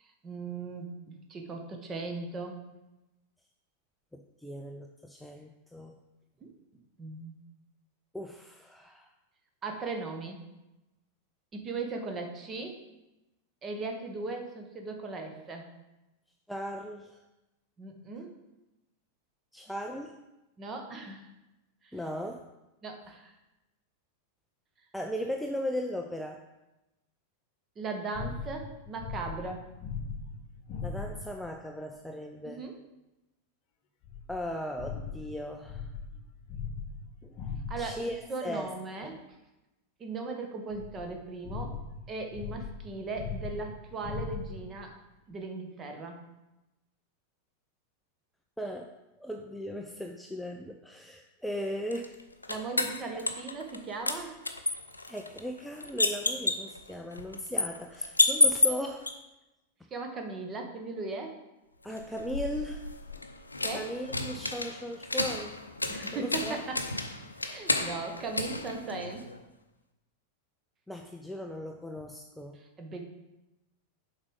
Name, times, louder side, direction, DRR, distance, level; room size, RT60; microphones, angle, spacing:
voice 1, 0.0-0.9 1.3-2.6 6.4-6.5 7.0-7.4 9.6-10.4 11.5-12.8 13.6-15.7 17.8-18.3 20.6-21.3 21.8-21.9 22.8-23.3 27.8-29.6 32.4-32.8 37.7-39.2 40.0-41.8 42.1-45.0 45.3-46.2 52.5-54.3 59.9-61.4 63.6-63.9 65.9-66.8 67.4-69.2 72.8-73.0, right 3 dB, 25° right, 4 dB, 1.3 m, -38 dB
voice 2, 4.1-5.9 8.1-9.1 16.5-17.2 19.5-20.2 21.9-22.5 24.9-26.4 30.8-32.7 34.3-35.9 37.2-37.4 37.8-38.7 39.0-39.2 48.6-52.1 53.1-53.2 55.1-59.1 61.8-62.9 63.7-65.6 66.1-66.6 70.9-72.6, equal, ahead, 3 dB, 0.5 m, -37 dB
sound 1, 28.1-31.5 34.0-38.2 40.7-44.9, left 5 dB, 40° left, 0.8 m, -40 dB
sound 2, 51.9-53.8 54.1-59.1 61.9-69.4, left 2 dB, 80° left, 0.6 m, -31 dB
7.3 x 5.0 x 4.9 m, 0.99 s
figure-of-eight pair, 90°, 0 cm